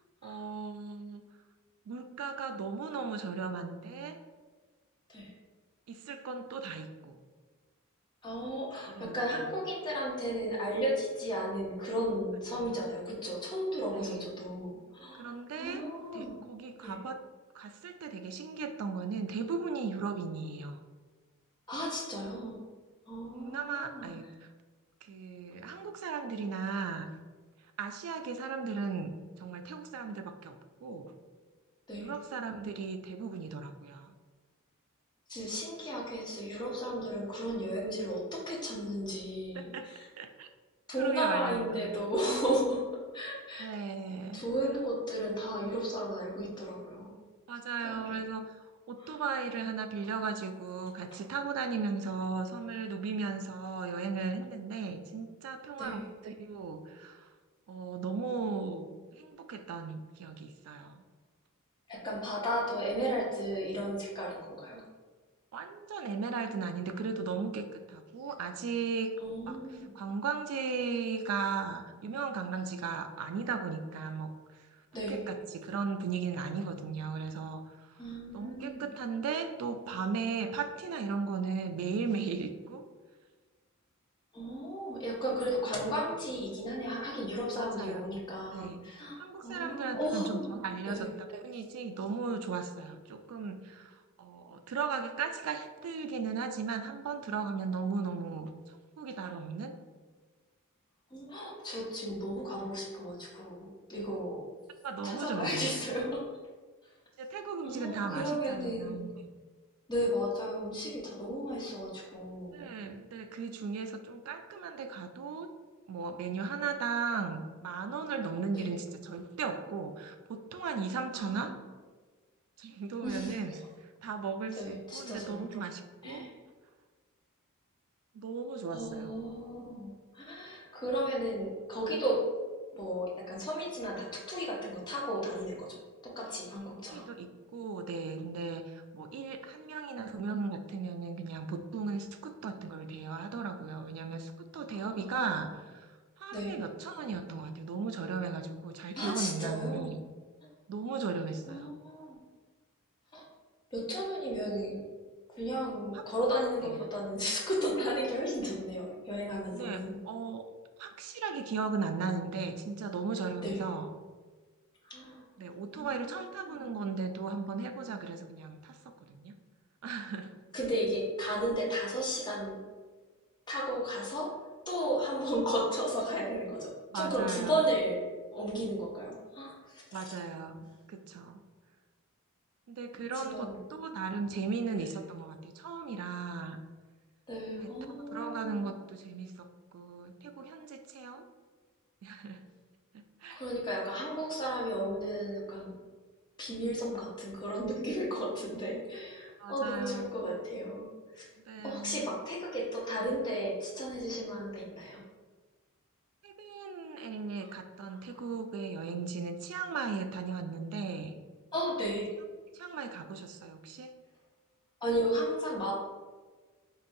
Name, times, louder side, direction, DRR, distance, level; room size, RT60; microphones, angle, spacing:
voice 1, 0.2-1.2 1.9-4.2 5.9-7.2 8.9-9.5 12.5-12.6 13.9-14.3 15.2-15.9 16.1-17.2 17.5-20.8 23.3-24.3 25.1-27.1 27.8-31.1 32.0-34.1 39.5-39.9 40.2-40.5 41.0-41.9 43.6-44.4 47.5-48.6 48.9-57.3 57.7-61.0 65.5-69.1 69.4-69.6 69.9-74.3 75.1-77.6 78.3-82.9 87.5-88.1 88.5-88.9 89.2-99.7 104.8-105.8 107.2-109.3 112.5-115.5 115.9-121.5 122.6-123.5 124.0-126.3 128.1-129.1 136.9-145.9 146.2-150.0 150.7-151.7 156.6-156.8 159.5-160.5 160.8-163.9 165.4-169.4 169.8-170.3 176.9-177.5 179.9-181.4 182.7-186.6 187.6-187.7 188.1-189.5 189.7-191.2 192.0-192.4 192.9-193.4 199.4-200.1 201.5-202.1 206.2-211.2 212.5-213.9, right 5 dB, 70° right, 7 dB, 0.3 m, -37 dB
voice 2, 8.2-16.4 16.8-17.0 21.7-22.6 23.1-24.1 31.9-32.1 35.3-40.1 40.9-42.9 43.1-43.7 44.3-47.1 47.8-48.3 49.0-49.2 55.8-56.0 61.9-64.8 69.2-69.9 74.9-75.3 78.0-78.9 84.3-91.1 101.1-104.5 105.0-106.2 107.6-109.0 109.9-112.7 118.5-118.7 121.1-121.5 123.0-123.4 124.6-125.5 126.0-126.3 128.7-132.2 132.7-135.8 136.0-137.0 144.7-145.5 146.3-146.5 149.0-149.9 151.5-152.2 153.1-153.2 153.7-154.9 155.4-160.0 163.4-163.6 164.8-165.2 165.7-166.7 170.5-172.6 173.5-174.3 174.7-178.0 178.3-180.1 183.1-183.6 184.7-184.8 187.3-188.7 193.3-195.7 196.4-200.9 201.1-201.2 201.6-205.0 207.4-207.5 208.1-208.2 211.5-212.1 214.8-215.7, equal, 20° left, -3 dB, 0.8 m, -34 dB
4.7 x 2.6 x 2.6 m, 1.4 s
head